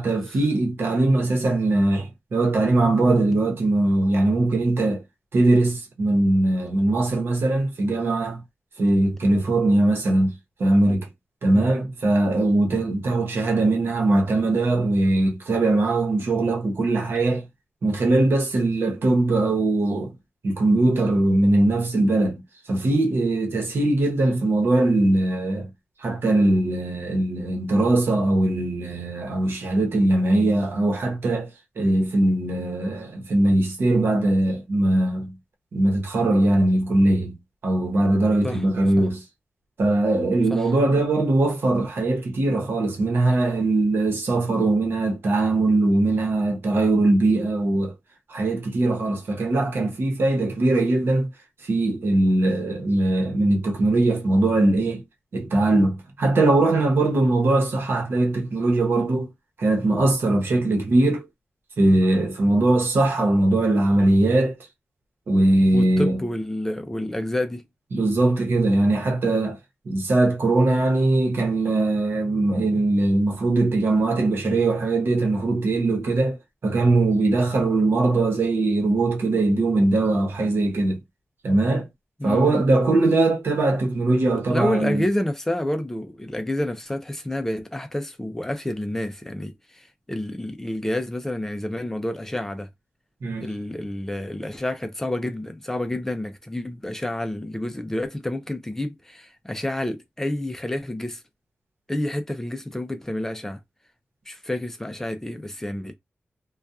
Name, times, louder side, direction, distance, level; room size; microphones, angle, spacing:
voice 1, 0.0-5.0 5.3-8.4 8.8-10.3 10.6-11.1 11.4-17.4 17.8-20.1 20.4-22.4 22.7-25.7 26.0-31.5 31.8-35.3 35.7-37.4 37.6-39.2 39.8-47.9 48.3-51.3 51.6-55.0 55.3-59.3 59.6-61.3 61.8-64.6 65.3-66.2 67.9-69.6 69.9-76.4 76.6-81.0 81.4-81.9 82.2-85.1 93.2-93.5, right 2 dB, 70° right, 1.0 m, -21 dB
voice 2, 40.5-41.0 65.7-67.6 82.2-82.6 84.5-92.7 93.4-101.2 101.9-103.6 104.3-106.0, left 1 dB, 10° left, 0.5 m, -29 dB
2.7 x 2.3 x 2.3 m
wide cardioid pair, 140°, 4 cm